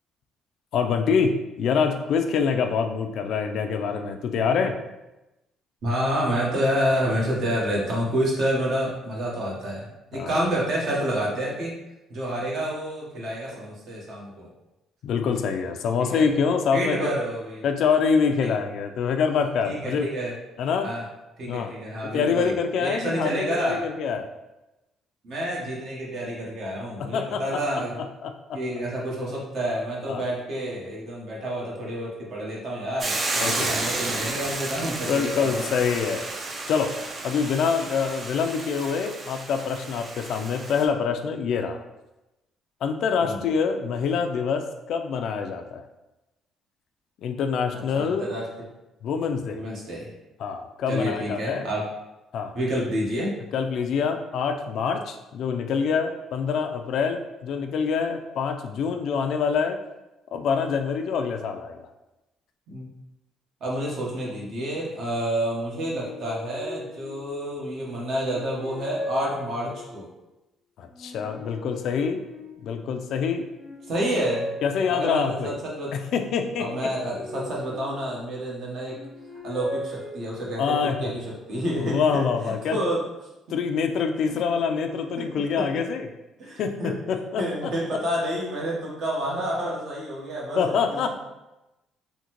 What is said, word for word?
और बंटी, यार आज क्विज खेलने का बहुत मूड कर रहा है इंडिया के बारे में। तू तैयार है? हाँ, मैं तो यार हमेशा तैयार रहता हूँ। क्विज तो यार मेरा मजा तो आता है। एक काम हाँ, करते हैं, शर्त लगाते हैं कि जो हारेगा वो खिलाएगा समोसे शाम को। बिल्कुल सही है। ठीक समोसे है, ही क्यों, साथ पेट में क- भर वो भी। कचौरी भी ठीक। खिलाएंगे। तो फिक्र मत कर ठीक है, मुझे। ठीक है। है ना? हाँ, ठीक है, हाँ। ठीक है, हाँ, तो तैयारी वारी बिल्कुल। करके आया ये है कि ऐसा नहीं हारने की चलेगा। तैयारी करके आया है? मैं जीतने की तैयारी करके आया हूँ, मुझे पता था कि ऐसा कुछ हो सकता है। मैं तो हाँ, बैठ के एकदम बैठा हुआ था, थोड़ी बहुत की पढ़ लेता हूँ यार, ऐसे खाने को मिलेगा मुझे ना तरीके का बिल्कुल तो। सही है। चलो, अभी बिना अ, विलंब किए हुए आपका प्रश्न आपके सामने। पहला प्रश्न ये रहा। हम्म। अंतर्राष्ट्रीय महिला दिवस कब मनाया जाता है? अच्छा, इंटरनेशनल अंतर्राष्ट्रीय वुमेन्स डे। Women's day. हाँ, कब चलिए मनाया ठीक है, जाता है? आप हाँ, विकल्प दीजिए। विकल्प लीजिए आप। आठ मार्च जो निकल गया है, पंद्रह अप्रैल जो निकल गया है, पाँच जून जो आने वाला है, और बारह जनवरी जो अगले साल आएगा। हम्म, अब मुझे सोचने दीजिए। अ, मुझे लगता है जो ये मनाया जाता है वो है आठ मार्च को। अच्छा, बिल्कुल सही। बिल्कुल सही। सही है। कैसे याद रहा अगर आपको सच सच बत, अब मैं ये? अ, सच सच बताऊं ना, मेरे अंदर ना एक अलौकिक शक्ति है, उसे कहते हैं आय तुक्के हाय। की शक्ति। वाह वाह वाह, क्या तो त्री नेत्र, तीसरा वाला नेत्र तो नहीं खुल गया आगे से? पता नहीं, मैंने तुक्का मारा और सही हो गया, बस इतना ही।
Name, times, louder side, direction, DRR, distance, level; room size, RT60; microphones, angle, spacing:
voice 1, 0.7-4.8 10.1-10.4 15.0-17.1 17.6-20.1 20.6-20.9 21.5-21.7 22.1-24.3 27.0-27.4 28.0-28.6 30.1-30.2 33.4-33.7 35.1-36.3 36.7-37.0 37.2-41.8 42.8-45.8 47.2-48.3 49.0-49.6 50.4-51.7 52.3-52.5 53.5-59.8 60.3-61.9 70.8-72.2 72.6-73.5 74.6-75.6 75.9-76.9 80.6-81.1 81.8-82.8 83.5-86.1 86.6-87.7 90.6-91.1, left 6 dB, 70° left, 6 dB, 0.3 m, -25 dB
voice 2, 5.8-9.9 10.1-11.8 12.1-14.5 16.1-16.2 16.7-17.7 19.6-20.3 20.8-21.0 21.4-23.8 25.2-28.0 28.5-35.7 43.2-43.4 47.9-48.5 49.5-50.1 50.9-51.8 52.5-53.3 62.7-62.9 63.6-70.1 73.9-74.5 74.8-75.9 76.6-79.0 79.4-80.7 81.0-82.3 82.7-83.0 84.3-84.4 85.2-85.3 85.6-85.7 86.4-86.9 87.4-91.1, equal, 60° right, -3 dB, 1.0 m, -29 dB
Hiss / Boiling, 33.0-40.8, right 2 dB, 40° right, 0.5 m, -32 dB
sound 1, 65.5-67.7 68.1-70.2 70.9-73.0 73.5-75.5 76.2-78.3 78.8-80.8, left 1 dB, ahead, 0.6 m, -39 dB
3.7 x 2.1 x 2.9 m, 0.98 s
cardioid pair, 90°, 0 cm